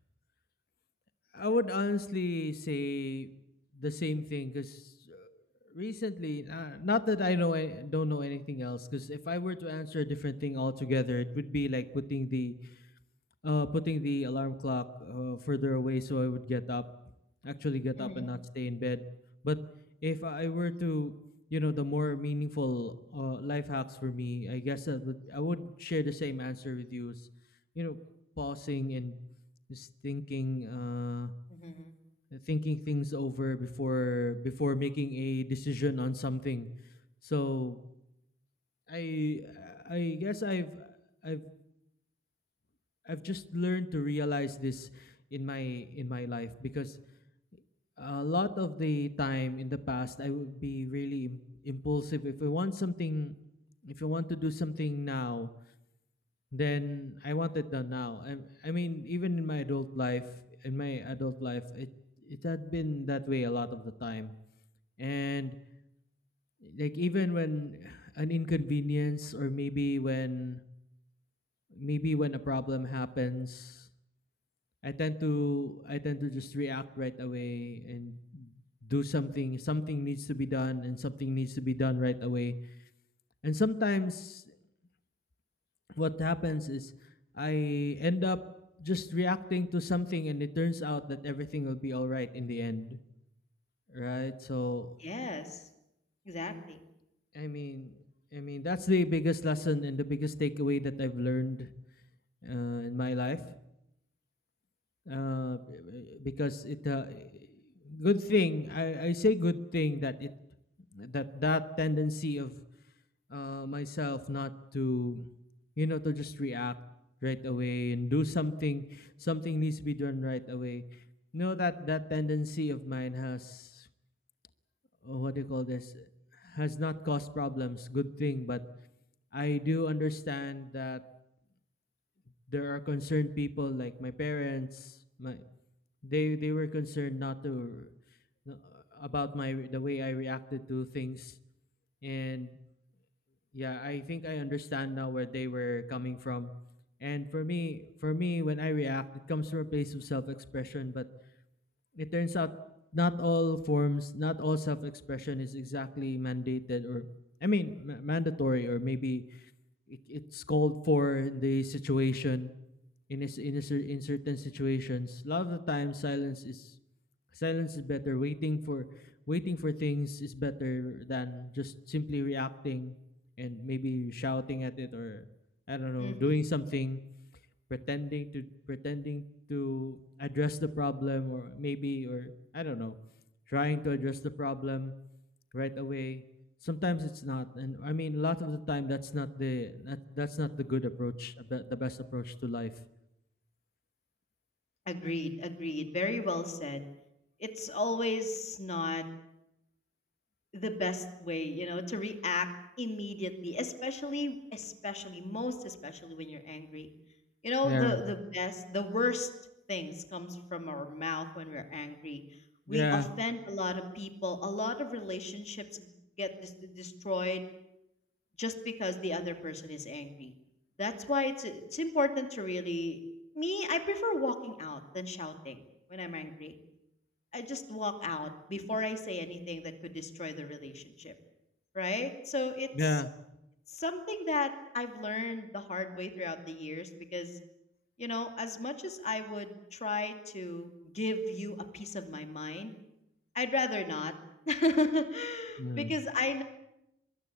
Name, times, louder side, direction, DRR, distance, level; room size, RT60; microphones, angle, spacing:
voice 1, 1.3-3.3 3.7-4.8 5.1-5.3 5.7-12.5 13.4-16.8 17.4-19.1 19.4-19.6 20.0-21.1 21.5-27.1 27.8-28.0 28.4-29.1 29.7-31.3 32.3-36.7 37.2-37.8 38.9-40.9 41.2-41.4 43.1-46.9 48.0-51.4 51.6-53.4 53.8-55.5 56.5-60.2 60.6-61.9 62.3-64.3 65.0-65.6 66.6-70.6 71.8-73.8 74.8-78.5 78.8-82.5 83.4-84.4 85.9-86.9 87.3-88.4 88.8-93.0 93.9-94.9 97.3-97.9 98.3-101.7 102.4-103.5 105.1-107.3 107.8-110.3 110.9-112.6 113.3-115.3 115.8-116.7 117.2-120.8 121.3-123.8 125.0-126.1 126.4-128.6 129.3-131.0 132.5-134.9 135.2-135.4 136.0-137.9 138.5-141.3 142.0-142.5 143.5-146.5 147.0-151.0 152.0-152.5 152.9-157.1 157.4-159.2 159.9-162.5 163.1-166.7 167.4-168.9 169.3-172.9 173.4-175.3 175.7-177.0 177.7-179.2 179.5-183.0 183.5-184.9 185.5-186.2 186.6-192.7 207.6-208.0 212.7-213.1 232.7-233.1 245.6-245.9, left 2 dB, 55° left, 12 dB, 1.1 m, -33 dB
voice 2, 18.0-18.3 31.5-31.9 95.0-95.6 96.3-96.8 176.0-176.4 194.9-196.8 197.4-199.0 200.5-202.5 202.8-206.9 207.4-209.3 209.7-212.2 212.7-215.9 216.2-217.4 218.4-220.3 220.8-223.0 223.3-225.6 225.9-226.5 227.3-231.1 231.7-233.0 233.7-237.3 238.0-242.7 243.3-244.1 244.5-246.4, left 2 dB, 40° left, 7 dB, 2.5 m, -35 dB
24.5 x 22.0 x 8.4 m, 0.83 s
head